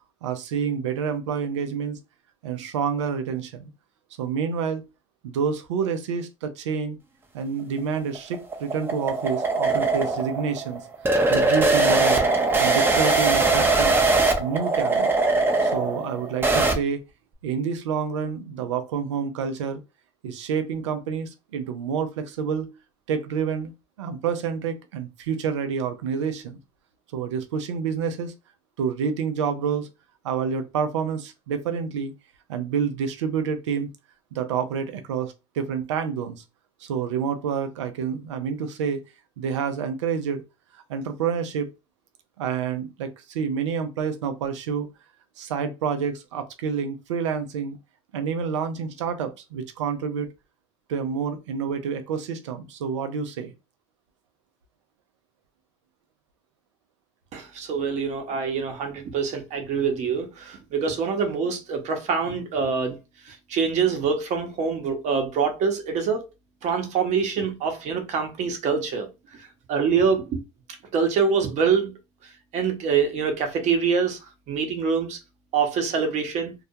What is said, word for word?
are seeing better employee engagements and stronger retention. So, meanwhile, those who resist the change and demand a strict return to office often face resignations, reducing morale, and difficulty in attracting new talent. So, I would like to say, in this long run, the work from home culture is shaping companies into more flexible, tech driven, employee centric, and future ready organizations. So, it is pushing businesses to rethink job roles, evaluate performance differently, and build distributed teams that operate across different time zones. So, remote work, I can, I mean to say, they has encouraged entrepreneurship, and like see many employees now pursue side projects, upskilling, freelancing, and even launching startups which contribute to a more innovative ecosystem. So what do you say? So well, you know, I you know one hundred percent agree with you, because one of the most uh, profound uh, changes work from home br- uh, brought us, it is a transformation of you know company's culture. Earlier, culture was built in uh, you know cafeterias, meeting rooms, office celebration,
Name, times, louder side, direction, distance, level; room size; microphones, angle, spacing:
voice 1, 0.2-2.0 2.4-3.7 4.2-4.8 5.2-7.0 7.3-12.2 12.6-13.9 14.4-15.1 15.6-17.0 17.4-19.8 20.2-22.7 23.1-23.7 24.0-26.6 27.1-28.3 28.8-29.9 30.2-32.1 32.5-33.9 34.3-36.4 36.8-39.0 39.4-40.4 40.7-41.7 42.4-44.9 45.4-47.8 48.1-50.3 50.9-53.5, right 6 dB, 90° right, 0.4 m, -28 dB
sound 1, 7.8-16.8, right 3 dB, 15° right, 0.6 m, -21 dB
voice 2, 57.3-63.0 63.2-66.3 66.6-69.1 69.7-70.4 70.9-71.9 72.5-74.2 74.5-75.2 75.5-76.5, right 6 dB, 50° right, 0.8 m, -25 dB
2.3 x 2.1 x 2.7 m
hypercardioid pair, 85°, 15 cm